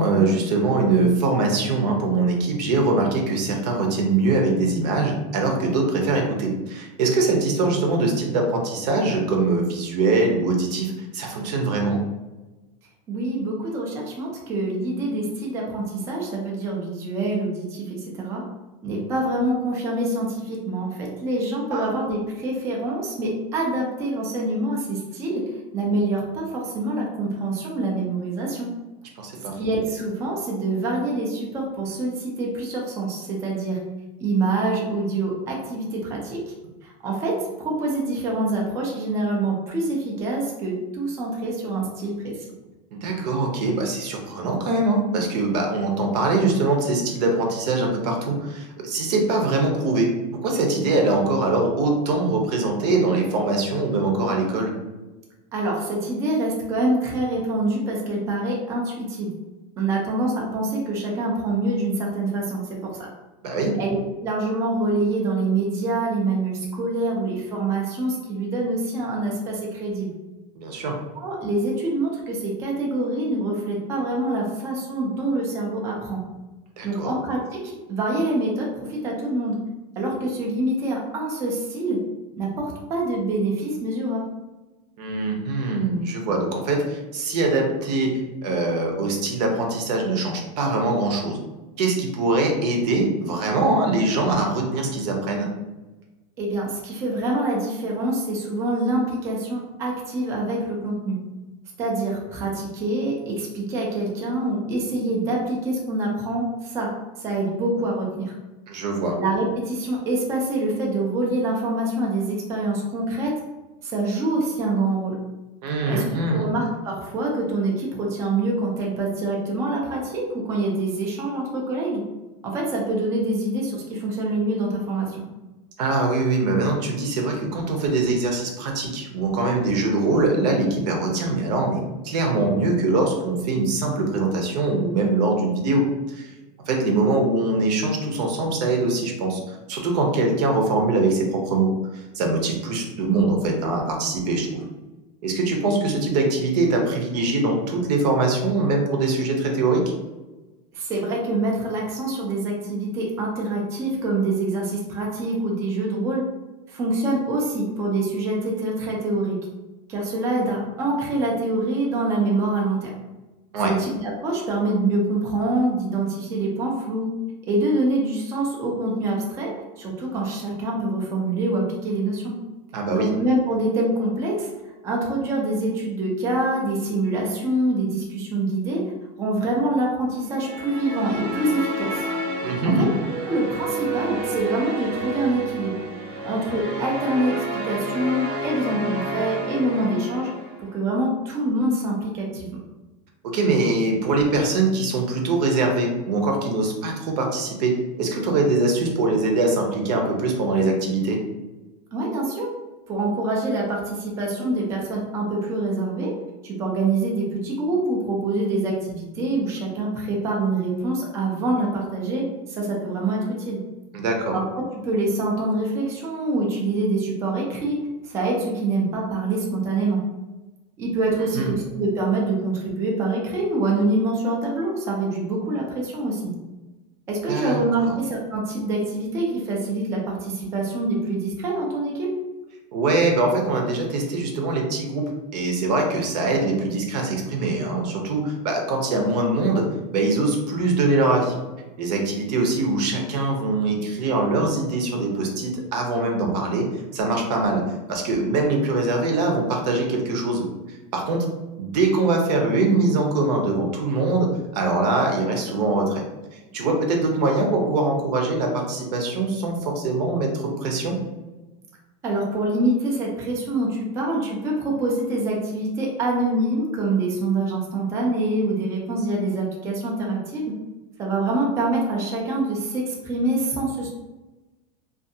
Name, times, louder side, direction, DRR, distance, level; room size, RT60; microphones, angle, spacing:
voice 1, 0.0-12.0 21.7-21.9 29.2-29.5 42.9-50.1 50.4-54.7 63.4-63.8 70.6-71.0 76.8-77.1 85.0-88.1 88.4-91.4 91.8-95.5 108.7-109.1 115.6-116.5 125.8-136.3 136.7-144.6 145.2-149.8 163.5-163.7 172.7-173.1 182.4-182.9 193.2-197.7 198.0-201.2 213.9-214.3 221.2-221.5 227.3-228.0 232.7-235.0 235.3-239.6 239.9-241.3 241.8-246.7 246.9-247.6 247.9-250.4 250.9-251.3 251.6-256.0 256.5-261.0, right 3 dB, 85° right, 1 dB, 0.7 m, -22 dB
voice 2, 13.1-18.4 18.8-25.4 25.7-28.7 29.5-33.8 34.2-36.5 36.8-42.5 55.5-59.3 59.8-63.1 63.8-70.1 71.1-76.2 76.8-79.6 80.0-82.0 82.4-84.3 96.4-101.2 101.8-106.9 107.2-108.4 109.2-113.3 113.8-115.2 115.9-122.0 122.4-125.2 150.7-156.2 156.7-159.4 159.9-162.9 163.6-167.1 167.4-172.4 172.9-174.5 174.8-178.8 179.2-182.0 182.7-182.9 183.3-185.8 186.2-190.3 190.6-192.5 201.9-202.5 202.9-206.1 206.4-212.2 212.5-213.6 214.3-214.4 214.8-217.8 218.0-220.0 220.8-226.3 227.1-232.1 262.0-270.5 271.0-273.9, right 2 dB, 15° right, -2 dB, 0.3 m, -25 dB
sound 1, 180.3-190.7, right 1 dB, 50° right, 0.7 m, -30 dB
2.5 x 2.4 x 2.6 m, 1.1 s
supercardioid pair, 170°, 20 cm